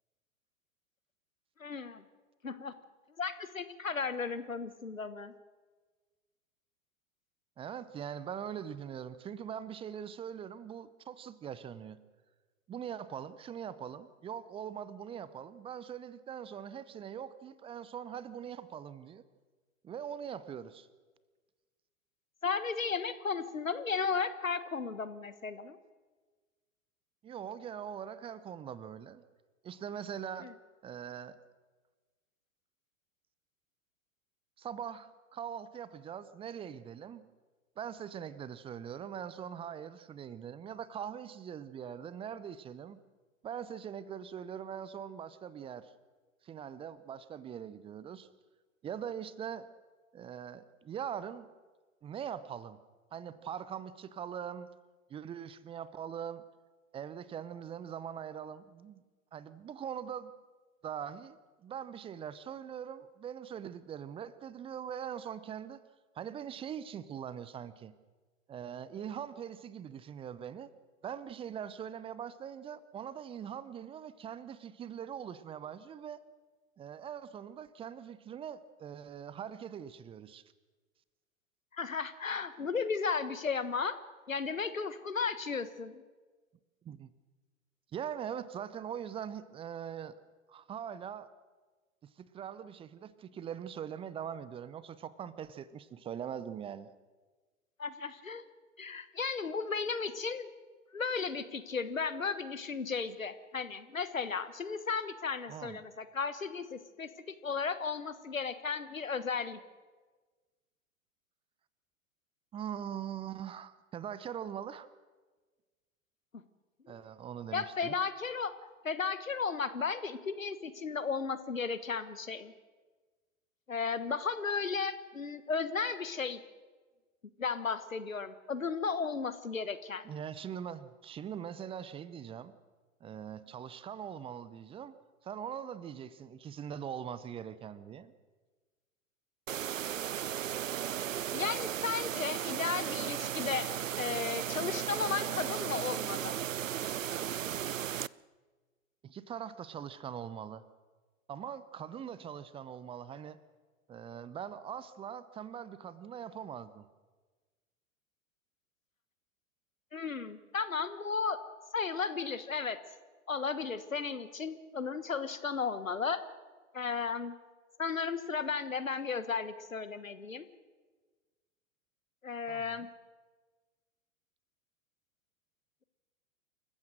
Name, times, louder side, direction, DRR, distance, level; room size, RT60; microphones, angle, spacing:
voice 1, 1.6-2.0 2.4-2.7 3.2-5.3 22.4-25.8 30.4-30.5 81.8-84.0 84.3-86.0 97.8-98.4 98.8-100.5 100.9-107.1 107.4-109.6 116.9-117.0 117.5-118.5 118.8-122.5 123.7-126.4 127.4-130.0 141.3-143.7 144.0-146.3 159.9-161.4 161.7-162.8 163.3-166.2 166.7-167.3 167.8-170.5 172.2-172.9, left 5 dB, 80° left, 13 dB, 1.3 m, -34 dB
voice 2, 7.6-12.0 12.7-19.2 19.8-20.9 27.2-29.2 29.6-30.5 30.8-31.4 34.6-37.3 37.8-43.0 43.4-45.9 46.4-48.3 48.8-49.7 50.1-51.5 52.0-52.8 53.1-54.7 55.1-56.4 56.9-59.0 59.3-60.3 60.8-65.8 66.1-67.9 68.5-70.7 71.0-76.2 76.8-80.4 86.8-87.1 87.9-90.2 90.5-91.3 92.2-96.9 105.5-105.8 112.5-114.9 116.9-117.9 130.0-132.5 133.0-135.0 135.2-138.1 149.0-150.6 151.3-153.4 153.9-156.9 172.5-172.9, right 8 dB, 15° right, 17 dB, 0.7 m, -42 dB
sound 1, 139.5-148.1, right 10 dB, 75° right, 0.5 m, -35 dB
27.5 x 15.0 x 6.5 m, 1.3 s
figure-of-eight pair, 100°, 39 cm